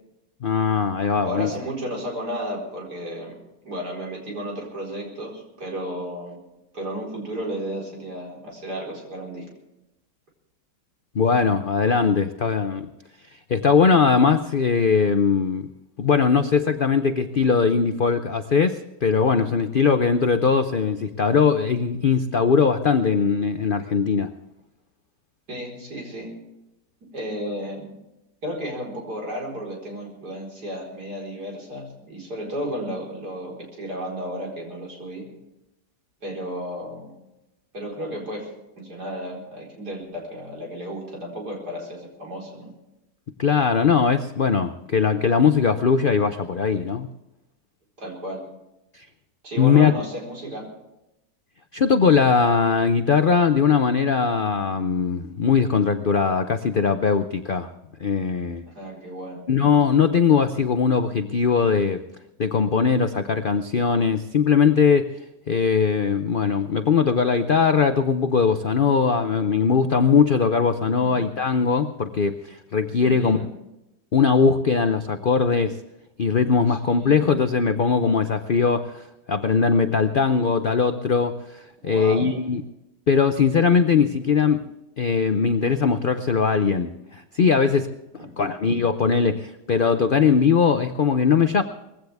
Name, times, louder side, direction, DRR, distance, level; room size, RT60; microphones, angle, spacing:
voice 1, 0.4-1.5 11.1-12.9 13.5-15.7 16.0-24.3 43.4-47.1 48.9-49.1 49.6-49.9 51.7-57.7 58.0-58.6 59.5-62.0 62.4-65.1 65.5-73.4 74.1-75.8 76.2-81.4 81.8-82.6 83.1-84.6 85.0-87.9 88.4-91.6, left 5 dB, 75° left, 8 dB, 0.4 m, -20 dB
voice 2, 1.2-3.4 3.6-6.4 6.7-9.5 25.5-26.4 27.1-27.9 28.4-35.3 36.2-37.2 37.7-38.5 38.8-42.7 48.0-48.4 49.4-50.7 58.7-59.4 71.0-71.1 73.0-73.5 76.7-77.2 81.8-82.3 88.2-88.5, equal, 65° right, -2 dB, 5.0 m, -33 dB
20.5 x 16.0 x 3.5 m, 0.92 s
omnidirectional pair, 1.9 m